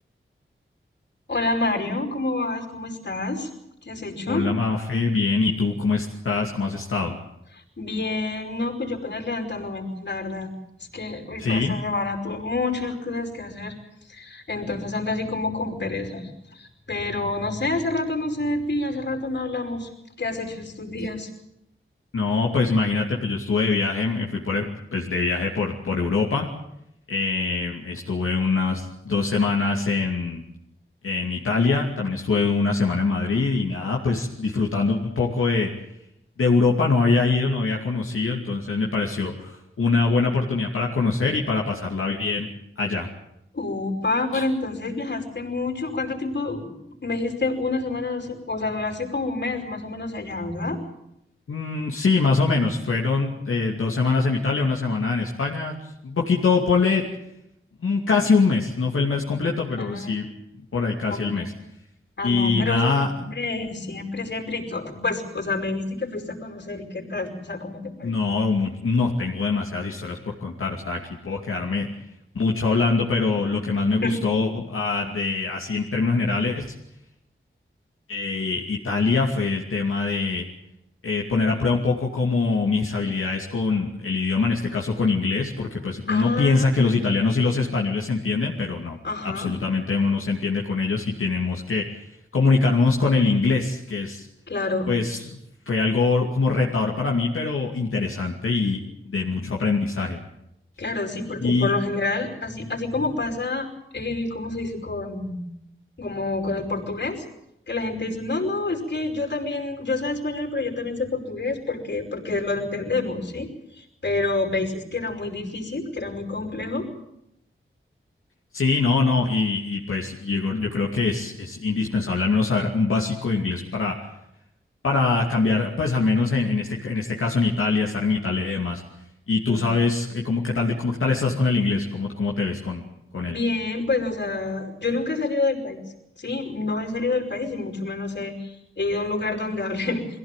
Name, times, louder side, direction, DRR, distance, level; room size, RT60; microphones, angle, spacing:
voice 1, 1.3-3.5 3.8-4.4 7.8-10.5 10.8-13.8 14.1-19.9 20.2-21.3 43.5-46.7 47.0-50.8 59.8-60.2 61.1-61.5 62.2-68.2 74.0-74.2 86.1-86.7 89.0-89.5 94.5-94.9 100.8-103.7 103.9-105.4 106.0-107.2 107.7-113.5 113.7-116.9 129.5-129.8 133.3-135.8 136.2-140.1, left 3 dB, 60° left, 2 dB, 5.2 m, -28 dB
voice 2, 4.3-7.2 11.4-11.8 22.1-26.5 27.1-30.4 31.0-35.7 36.4-42.5 42.8-43.1 44.3-44.4 51.5-55.7 56.0-57.0 57.8-60.2 60.6-61.5 62.2-63.3 68.0-71.9 72.3-76.7 78.1-80.4 81.0-89.0 89.2-92.0 92.3-94.2 94.9-95.2 95.7-100.2 101.4-101.7 118.5-123.9 124.8-128.8 129.3-132.8 133.1-133.4, left 4 dB, 85° left, -2 dB, 2.6 m, -23 dB
23.0 x 16.5 x 9.1 m, 0.81 s
wide cardioid pair, 70°, 21 cm